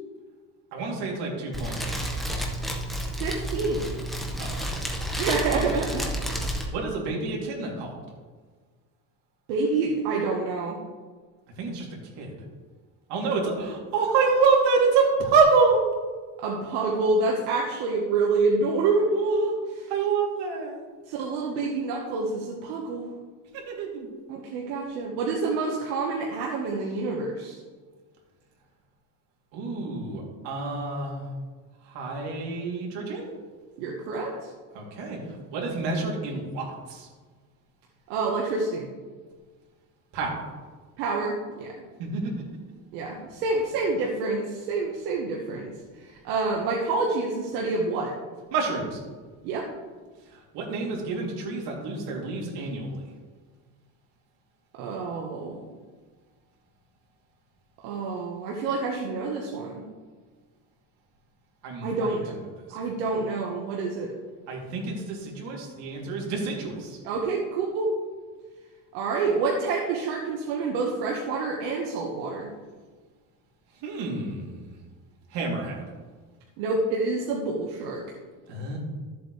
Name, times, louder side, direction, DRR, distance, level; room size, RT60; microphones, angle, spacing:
voice 1, 0.7-1.9 4.4-4.5 5.5-8.1 11.6-12.4 13.1-15.8 19.9-20.8 23.5-24.1 29.5-31.3 31.8-33.3 34.7-37.1 40.1-40.5 42.0-42.4 48.5-49.0 50.3-53.0 61.6-62.2 62.6-62.8 64.5-67.0 73.8-74.8 75.3-75.9 78.5-78.8, right 4 dB, 70° right, -1 dB, 3.1 m, -27 dB
Fire, 1.5-6.6, right 1 dB, ahead, 1.4 m, -30 dB
voice 2, 3.2-3.9 5.2-6.0 9.5-10.8 16.4-19.9 21.1-23.1 24.3-27.6 33.8-34.5 38.1-38.9 41.0-41.8 42.9-48.2 49.4-49.7 54.7-55.6 57.8-59.9 61.8-62.3 62.7-64.1 67.0-68.0 68.9-72.5 76.6-78.0, right 3 dB, 85° right, -1 dB, 1.5 m, -27 dB
13.5 x 7.8 x 3.3 m, 1.4 s
cardioid pair, 125°, 43 cm